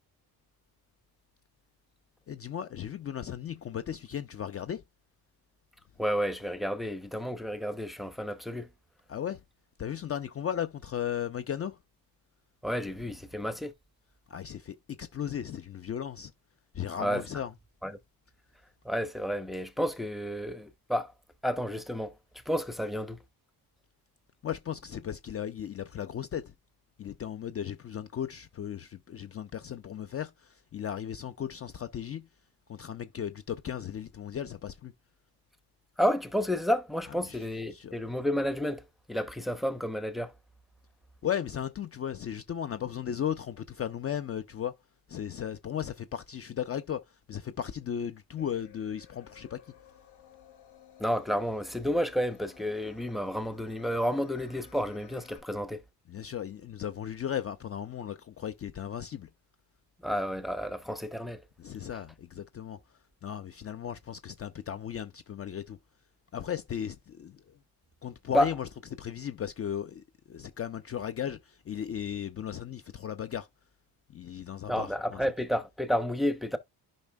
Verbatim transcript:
Et dis-moi, j'ai vu que Benoît Saint-Denis combattait ce week-end, tu vas regarder? Ouais, ouais, je vais regarder. Évidemment que je vais regarder. Je suis un fan absolu. Ah ouais? T'as vu son dernier combat là contre euh, Moïcano? Ouais, j'ai vu, il s'est fait masser. Ah, il s'est fait exploser, c'était d'une violence. J'ai rarement Ouais, vu c'est ça, hein. ouais. Ouais, c'est vrai. Mais je pense que. Bah, attends, justement. Tu penses que ça vient d'où? Moi, je pense que c'est parce qu'il a, il, il a pris la grosse tête. Il était en mode j'ai plus besoin de coach, je peux- je- j'ai besoin de personne pour me faire. Il est arrivé sans coach, sans stratégie, contre un mec euh, du top quinze de l'élite mondiale, ça passe plus. Ah ouais, tu penses que c'est ça? Moi, je Ah, mais pense que c'est je suis les- sûr. c'est le mauvais management. Il a pris sa femme comme manager. Ouais, mais c'est un tout, tu vois. C'est justement, on n'a pas besoin des autres, on peut tout faire nous-mêmes, euh, tu vois. C'est, ça, pour moi, ça fait partie, je suis d'accord avec toi, mais ça fait partie de, du tout, euh, de, il se prend pour je sais pas qui. Non, clairement, c'est dommage quand même parce que lui il m'a vraiment donné, il m'a vraiment donné de l'espoir. J'aimais bien ce qu'il représentait. Bien sûr, il nous a vendu du rêve, hein. Pendant un moment, on, on croyait qu'il était invincible. Ah ouais, la, la France éternelle. C'est ça, exactement. Non, mais finalement, je pense que c'était un pétard mouillé un petit peu malgré tout. Après, c'était. c'était- Contre Poirier, Bah, moi je trouve que c'est prévisible parce que c'est quand même un tueur à gages et, il est- et Benoît Saint-Denis il fait trop la bagarre. Il est dans un non, mais bar. Dans un- après, pétard, pétard mouillé, pétard.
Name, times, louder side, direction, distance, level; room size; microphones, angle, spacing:
voice 1, 2.3-4.8 9.1-9.4 9.8-11.8 14.3-16.3 16.7-17.5 24.4-26.5 27.0-32.3 32.7-34.9 37.3-37.4 37.7-37.9 41.2-44.7 45.1-49.6 56.1-59.3 61.6-62.8 63.2-65.8 66.3-67.4 68.0-73.5 74.1-75.2, left 9 dB, 35° left, 0.5 m, -36 dB
voice 2, 6.0-8.7 12.6-13.7 17.0-17.2 17.8-17.9 18.8-21.1 21.4-22.1 22.5-23.2 36.0-38.8 39.1-40.3 51.0-55.8 60.0-61.4 68.3-68.5 74.7-76.6, equal, ahead, 0.7 m, -30 dB
sound 1, 48.4-55.4, left 9 dB, 80° left, 1.9 m, -56 dB
10.5 x 5.3 x 2.3 m
cardioid pair, 100°, 40 cm